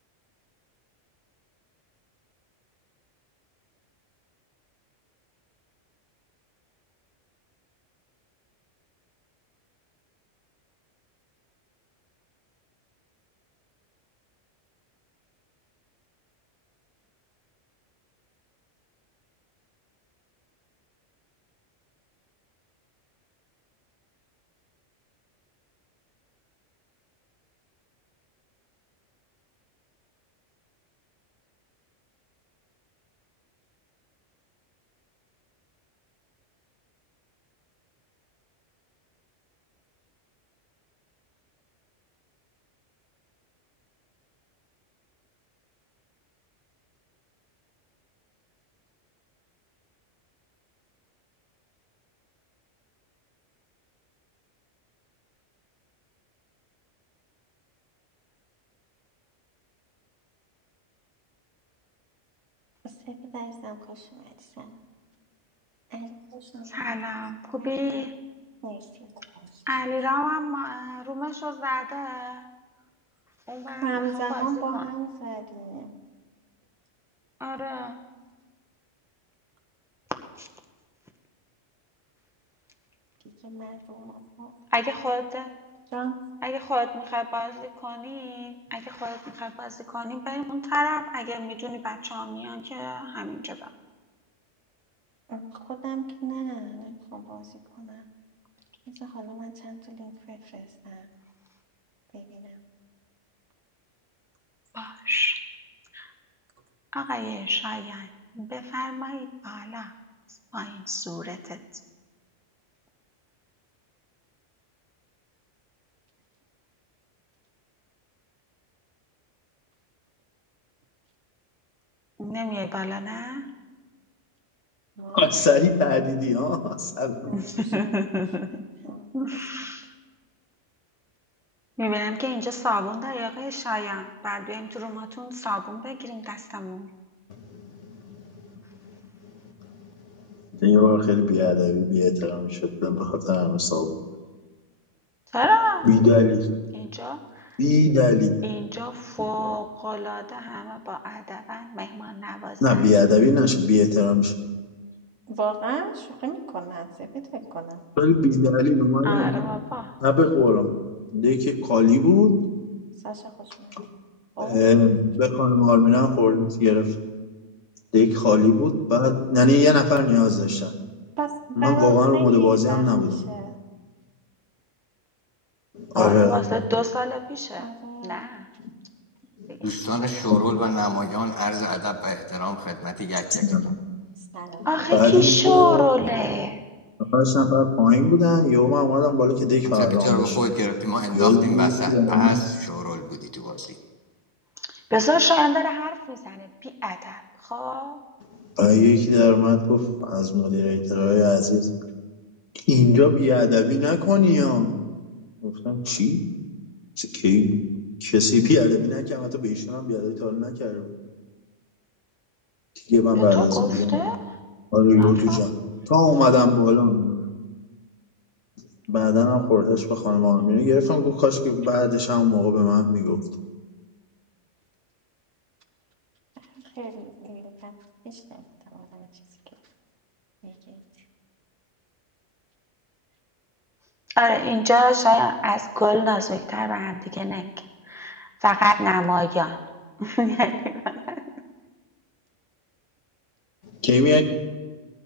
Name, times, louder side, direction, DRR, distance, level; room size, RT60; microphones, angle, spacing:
voice 1, 62.8-64.8 65.9-67.2 67.5-68.1 68.6-69.1 69.3-69.6 73.8-75.9 83.4-84.5 85.9-86.2 95.3-98.1 98.9-101.1 102.1-102.6 125.0-125.7 127.3-129.1 155.3-157.8 163.0-163.8 164.4-164.6 171.2-173.6 177.6-178.2 184.3-184.9 185.7-185.8 226.4-227.7 228.0-228.4 228.7-229.1 230.4-230.8, right 5 dB, 75° right, 6 dB, 1.4 m, -35 dB
voice 2, 66.6-68.1 69.7-72.4 73.5-74.5 74.7-74.8 77.4-78.0 80.4-80.5 84.7-85.5 86.4-93.6 104.7-105.4 105.9-106.1 106.9-108.1 108.3-109.9 110.5-111.6 122.2-123.4 127.3-128.6 129.1-129.9 131.8-136.9 145.3-145.9 146.7-147.5 148.4-152.9 159.0-160.0 175.9-177.7 178.0-178.5 179.5-179.7 184.6-186.6 194.6-198.0 213.2-214.2 214.9-215.5 234.2-239.6 240.0-241.2, left 1 dB, 5° right, 6 dB, 0.8 m, -27 dB
voice 3, 125.1-127.3 138.1-138.2 140.5-143.9 145.8-146.5 147.6-148.4 152.6-154.3 158.0-159.4 160.0-160.7 161.1-162.4 163.8-163.9 164.4-166.9 167.9-170.7 171.6-173.2 175.7-176.3 179.4-179.5 180.3-180.4 183.3-183.6 184.9-185.9 187.1-190.3 191.1-192.4 198.6-201.7 202.7-204.8 205.4-206.2 207.0-207.6 208.0-210.9 212.9-214.0 214.7-215.5 215.9-217.2 218.9-223.2 243.8-244.2, left 4 dB, 70° left, 5 dB, 1.7 m, -19 dB
voice 4, 179.6-183.4 189.7-193.8, left 1 dB, 20° left, 6 dB, 1.1 m, -26 dB
20.0 x 14.0 x 4.2 m, 1.3 s
omnidirectional pair, 1.3 m